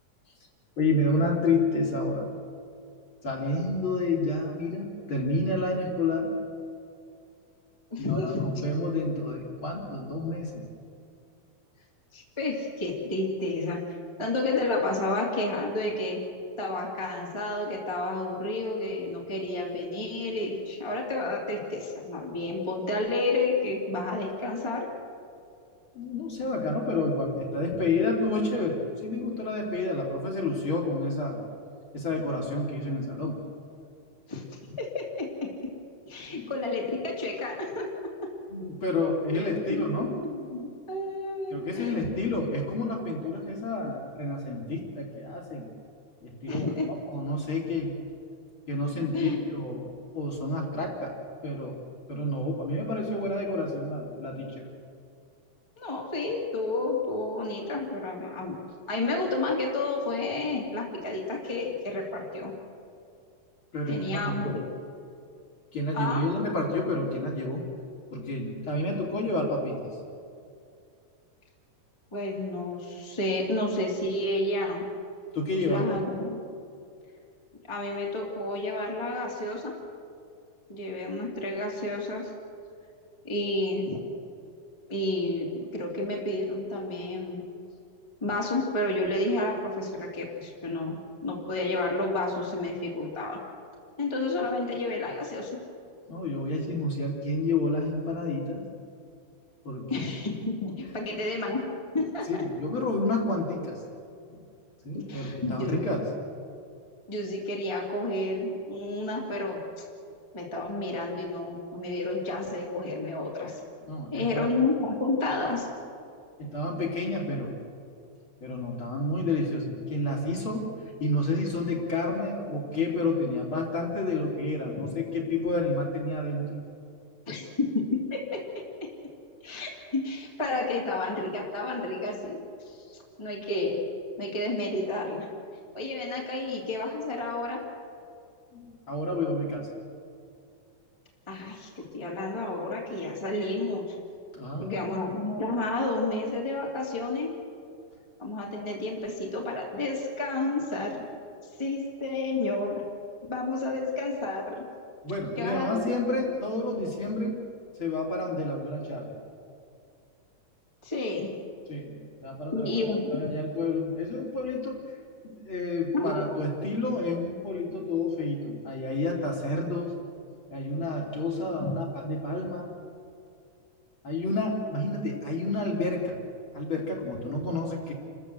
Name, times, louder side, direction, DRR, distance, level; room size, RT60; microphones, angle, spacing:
voice 1, 0.8-2.3 3.2-6.3 8.0-10.7 25.9-31.4 31.9-33.4 36.2-36.5 38.5-40.1 41.5-45.7 46.2-46.7 47.1-48.0 48.7-51.2 51.4-51.8 52.1-54.6 63.7-64.5 65.7-67.7 68.1-69.9 75.3-75.8 96.1-98.6 99.6-100.0 102.3-103.8 104.3-104.4 104.8-106.0 113.8-114.5 116.4-117.5 118.4-120.7 121.0-126.5 138.5-139.8 144.3-145.0 155.0-157.4 157.8-159.1 161.7-164.8 165.2-169.9 170.5-172.7 174.0-176.2 176.5-177.9, left 2 dB, 40° left, -2 dB, 3.7 m, -30 dB
voice 2, 7.9-8.6 12.1-13.8 14.2-16.2 16.6-24.9 34.3-35.3 35.6-35.7 36.1-37.9 39.7-42.0 46.5-46.9 49.1-49.5 55.8-58.6 58.9-62.5 63.9-64.6 65.9-66.2 72.1-74.8 75.6-76.4 77.7-79.7 80.7-82.3 83.2-84.0 84.9-87.4 88.2-91.0 91.2-93.4 94.0-95.5 99.9-101.6 101.9-102.3 104.9-105.8 107.1-109.8 110.3-113.6 114.1-115.7 127.3-128.4 129.4-133.8 134.2-135.3 135.7-137.6 141.3-143.9 144.6-147.3 148.2-151.0 151.6-152.8 153.3-154.6 155.4-155.9 160.8-161.3 162.5-163.2 165.9-166.3 171.6-171.7, left 2 dB, 10° left, -2 dB, 2.6 m, -30 dB
29.0 x 14.0 x 7.8 m, 2.4 s
omnidirectional pair, 3.6 m